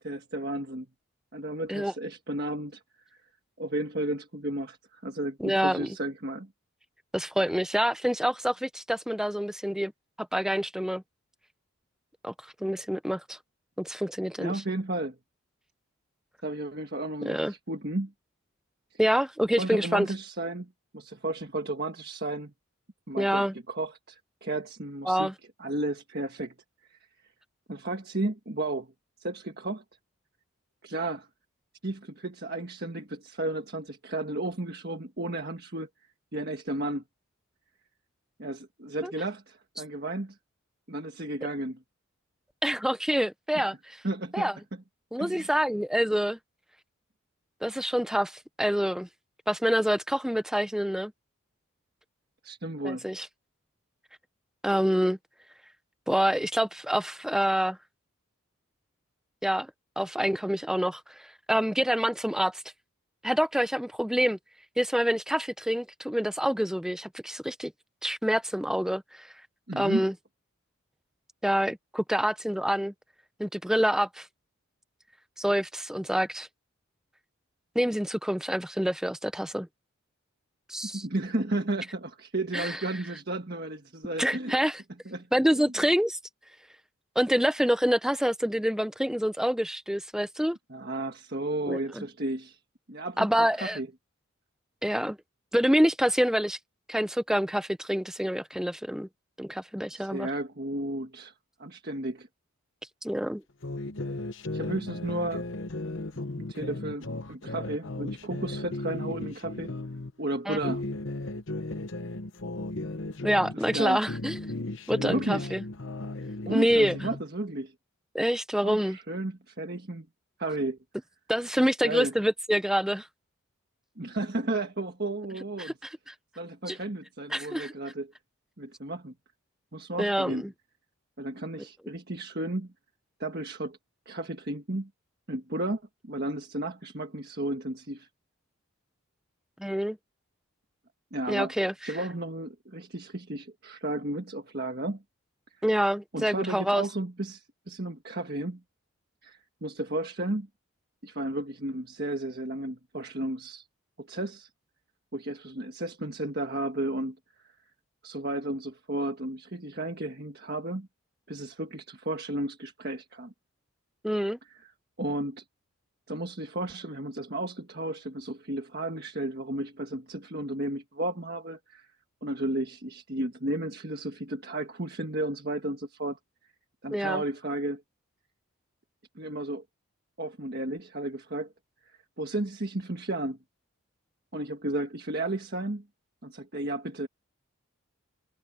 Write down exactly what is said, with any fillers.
Der ist der Wahnsinn. Und damit Ja, hast du echt meinen Abend auf jeden Fall ganz gut gemacht. Also gut ja, versüßt, sage ich mal. das freut mich. Ja, finde ich auch, ist auch wichtig, dass man da so ein bisschen die Papageienstimme auch so ein bisschen mitmacht. Sonst funktioniert der Ja, auf nicht. jeden Fall. Jetzt habe ich auf jeden Fall auch noch einen Ja. richtig guten. Ja, okay, ich bin Wollte gespannt. romantisch sein, musst dir vorstellen, ich wollte romantisch sein. Man Ja, hat gekocht, Kerzen, wow. Musik, alles perfekt. Dann fragt sie, wow, selbst gekocht? Klar, Tiefkühlpizza eigenständig bis zweihundertzwanzig Grad in den Ofen geschoben, ohne Handschuhe, wie ein echter Mann. Ja, s- sie hat gelacht, dann geweint und dann ist sie gegangen. Okay, fair, fair, muss ich sagen. Also, das ist schon tough. Also, was Männer so als Kochen bezeichnen, ne? Das stimmt Weiß wohl. ich. Ähm, boah, ich glaube, auf, äh, ja, auf einen komme ich auch noch. Ähm, geht ein Mann zum Arzt. Herr Doktor, ich habe ein Problem. Jedes Mal, wenn ich Kaffee trinke, tut mir das Auge so weh. Ich habe wirklich so richtig Schmerzen im Auge. Mhm. Ähm, ja, guckt der Arzt ihn so an, nimmt die Brille ab, seufzt und sagt, nehmen Sie in Zukunft einfach den Löffel aus der Tasse. Okay, den habe ich gar nicht verstanden, um ehrlich zu sein. Hä? Wenn du so trinkst und den Löffel noch in der Tasse hast und dir den beim Trinken so ins Auge stößt, weißt du? Ach so, jetzt Ja. verstehe ich. Ja, apropos Aber äh, Kaffee. ja, würde mir nicht passieren, weil ich keinen Zucker im Kaffee trinke. Deswegen habe ich auch keinen Löffel im, im Kaffeebecher. Aber Sehr gut. Anständig. ja, Ich habe höchstens nur einen Teelöffel im Kaffee. Würde ich Kokosfett reinhauen in den Kaffee oder Butter. ja, na klar. Butter und Wirklich? Kaffee. Ohne Nee, Scheiß, ich mach das wirklich. echt, warum? Schön fertigen Kaffee. Das ist für mich der Geil. größte Witz hier gerade. Oh, oh, oh. Das sollte aber kein Witz sein, wo wir gerade Witze machen. Muss man Ja, ausprobieren. Weil dann kann ich richtig schön Double Shot Kaffee trinken mit Butter, weil dann ist der Nachgeschmack nicht so intensiv. mhm. Ja, Ja, aber okay. ich habe auch noch einen richtig, richtig starken Witz auf Lager. Ja, Und sehr zwar, gut, da hau geht es auch raus. so ein bis- bisschen um Kaffee. Du musst dir vorstellen, ich war in wirklich einem sehr, sehr, sehr langen Vorstellungsprozess, wo ich erstmal so ein Assessment Center habe und so weiter und so fort und mich richtig reingehängt habe, bis es wirklich zum Vorstellungsgespräch kam. Mhm. Und da musst du dir vorstellen, wir haben uns erstmal ausgetauscht, ich habe mir so viele Fragen gestellt, warum ich bei so einem Zipfelunternehmen mich beworben habe und natürlich ich die Unternehmensphilosophie total cool finde und so weiter und so fort. Dann kam Ja, auch die Frage, ich bin immer so offen und ehrlich, hat er gefragt, wo sehen Sie sich in fünf Jahren? Und ich habe gesagt, ich will ehrlich sein. Dann sagt er, ja, bitte.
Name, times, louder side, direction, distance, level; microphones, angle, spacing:
voice 1, 0.0-0.9 1.3-2.8 3.1-3.2 3.6-6.5 14.4-15.2 16.4-18.1 18.9-19.0 19.6-22.5 23.1-25.3 25.6-26.5 26.9-27.0 27.7-28.9 29.2-29.8 30.8-31.3 31.8-35.9 36.3-37.0 38.4-40.4 40.9-41.8 43.6-43.7 44.0-44.5 45.2-45.5 52.4-53.1 69.7-70.0 80.9-84.6 85.1-85.3 85.6-85.7 90.7-92.6 92.9-93.9 99.9-101.3 101.6-102.3 104.5-105.4 106.4-109.7 110.2-110.9 113.5-114.0 115.0-115.5 116.5-117.7 118.6-120.1 120.4-120.8 121.8-122.1 124.0-125.7 126.4-128.1 128.6-129.1 129.7-130.4 131.2-132.7 133.2-133.8 134.1-134.9 135.3-138.1 141.1-141.5 141.8-145.0 146.1-148.6 149.2-150.5 151.0-153.7 154.0-154.5 155.1-157.2 158.0-160.9 161.3-163.3 165.0-165.4 166.1-171.9 172.2-176.2 176.8-177.8 179.2-179.6 180.2-181.5 181.9-183.4 184.3-185.8 186.2-187.1, right 1 dB, 45° right, 1.6 m, -33 dB
voice 2, 5.4-5.9 7.1-9.9 10.2-11.0 12.2-12.3 12.6-13.4 13.8-14.5 17.2-17.5 19.0-20.1 23.2-23.5 25.1-25.3 39.0-39.1 42.6-44.0 44.3-44.5 45.1-46.4 47.6-49.1 49.5-51.1 52.8-53.3 54.6-55.2 56.1-57.8 59.4-59.7 60.0-62.6 63.2-64.4 64.8-67.7 68.0-69.3 69.8-70.1 71.4-72.9 73.4-74.3 75.4-76.5 77.7-79.7 80.7-81.0 82.5-82.8 84.2-84.8 85.3-86.2 87.2-90.6 91.7-92.0 93.2-93.8 94.8-95.2 95.5-96.6 96.9-99.1 99.4-100.3 103.0-103.4 110.5-110.6 113.2-114.6 114.9-115.6 116.5-117.1 118.1-119.0 121.3-123.1 125.6-126.1 126.7-126.8 127.3-127.7 130.0-130.5 139.6-140.0 141.3-142.0 145.6-146.8 164.0-164.4 176.9-177.2, equal, 5° right, 0.7 m, -27 dB
sound 1, 103.6-110.1 110.5-113.8 114.1-117.2, left 2 dB, 55° left, 1.0 m, -36 dB
head